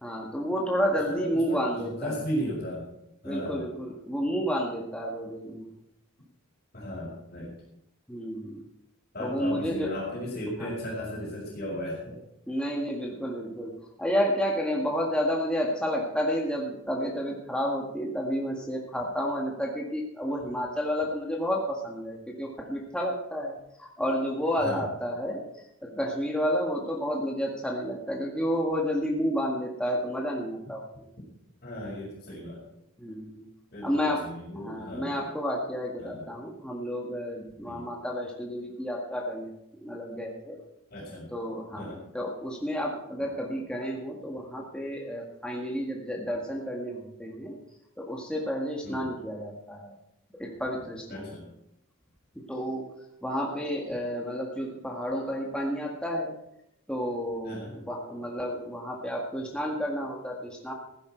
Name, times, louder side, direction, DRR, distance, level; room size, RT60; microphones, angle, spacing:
voice 1, 0.0-2.1 3.2-5.7 8.1-8.6 9.2-9.9 10.6-10.7 12.5-25.4 25.8-30.8 33.0-33.5 33.8-34.2 34.5-39.5 39.8-40.6 41.3-47.5 48.0-49.9 50.4-51.3 52.3-52.9 53.2-56.3 56.9-60.7, equal, 5° left, -1 dB, 1.8 m, -31 dB
voice 2, 1.1-2.9 3.2-3.6 6.7-7.5 9.1-12.2 24.6-24.9 31.6-32.6 33.7-35.2 36.0-36.3 37.7-37.8 40.9-41.3 41.8-42.0 48.8-49.1 51.1-51.5 57.4-57.7, equal, 45° left, -8 dB, 5.5 m, -35 dB
15.5 x 12.0 x 4.6 m, 0.80 s
head